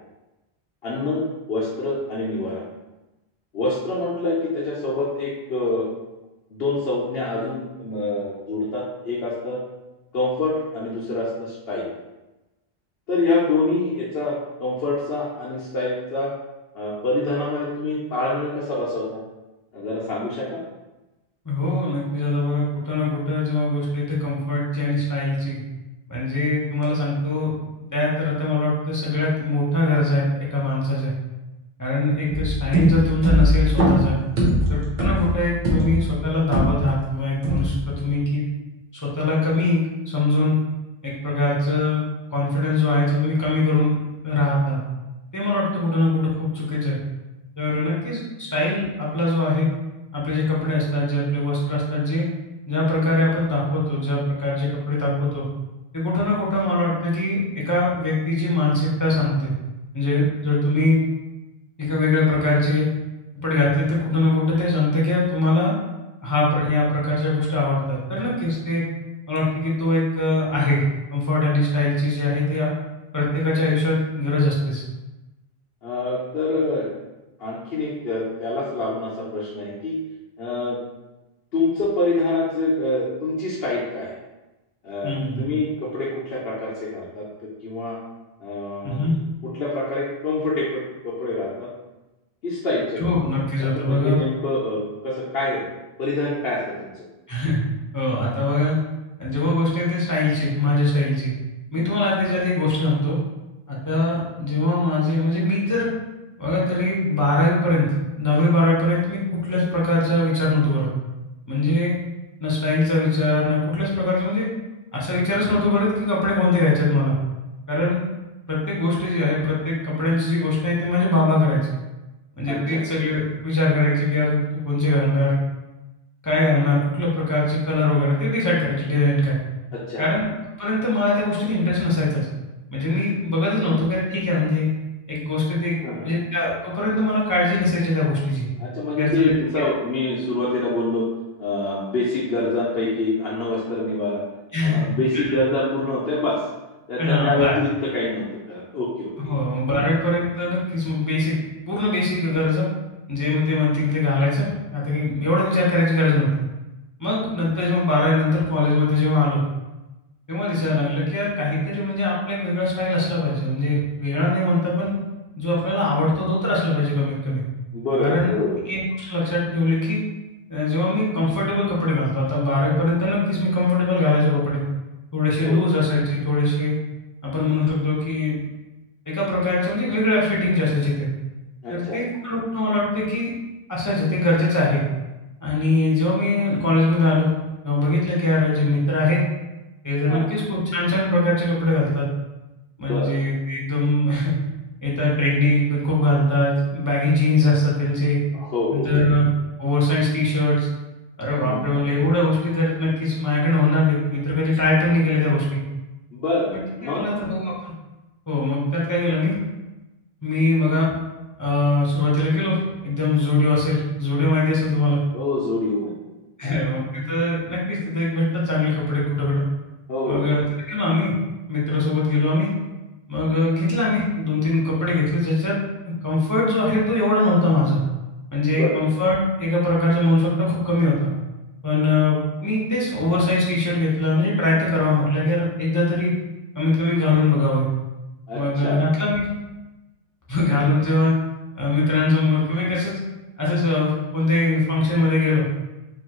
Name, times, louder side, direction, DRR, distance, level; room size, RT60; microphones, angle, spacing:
voice 1, 0.8-2.6 3.5-5.8 6.5-9.6 10.1-11.9 13.1-16.3 16.7-19.2 19.7-20.6 75.8-76.9 77.4-80.0 80.4-80.8 81.5-84.1 84.8-87.2 87.6-88.0 88.4-89.0 89.4-91.7 92.4-93.0 93.6-95.6 96.0-96.9 101.7-101.9 122.5-122.8 129.7-130.0 135.8-136.1 138.6-141.0 141.4-144.2 144.6-146.4 146.9-149.1 149.7-149.8 165.8-165.9 167.7-168.6 175.4-175.6 181.6-182.0 190.1-190.2 192.8-193.1 198.3-199.0 201.4-201.6 206.1-207.1 215.1-216.1 216.4-216.6 219.9-220.2 228.5-228.7 238.3-238.8, left 2 dB, 70° left, -7 dB, 1.0 m, -25 dB
voice 2, 21.4-25.6 26.1-27.5 27.9-31.1 31.8-34.2 34.7-38.5 39.0-40.6 41.0-42.0 42.3-44.0 44.2-44.8 45.3-47.0 47.6-49.7 50.1-52.3 52.7-55.4 55.9-59.5 59.9-61.0 61.8-62.9 63.3-65.7 66.2-68.8 69.3-70.8 71.1-72.7 73.1-74.8 85.0-85.4 88.8-89.2 93.0-94.2 97.3-97.7 97.9-98.8 99.2-101.3 101.7-103.2 103.7-105.9 106.4-107.9 108.2-110.9 111.5-111.9 112.4-114.5 114.9-117.1 117.7-118.0 118.5-121.6 122.4-125.4 126.2-129.4 130.0-130.2 130.6-132.3 132.7-134.7 135.1-135.8 136.0-138.5 139.0-139.7 144.5-145.2 147.0-147.6 149.2-151.4 151.7-152.7 153.1-156.3 157.0-159.4 160.3-165.0 165.4-167.4 168.0-168.3 168.7-170.0 170.5-174.6 175.1-176.8 177.2-178.4 179.1-181.1 181.7-183.3 183.7-184.8 185.4-187.3 187.6-189.2 189.8-192.1 192.8-194.4 194.8-198.2 198.7-199.3 199.6-200.7 201.2-205.6 206.5-207.7 208.3-209.4 210.2-210.9 211.4-215.0 216.4-219.4 220.0-221.2 221.5-222.5 223.1-225.6 225.8-227.8 228.3-231.1 231.6-236.1 236.5-237.7 238.3-239.2 240.3-241.2 241.5-243.0 243.4-245.4, left 2 dB, 20° left, -5 dB, 0.9 m, -21 dB
boat footsteps soft, 32.3-37.0 37.4-38.0, equal, 50° right, 1.0 m, -21 dB
4.7 x 2.7 x 3.0 m, 1.0 s
omnidirectional pair, 1.1 m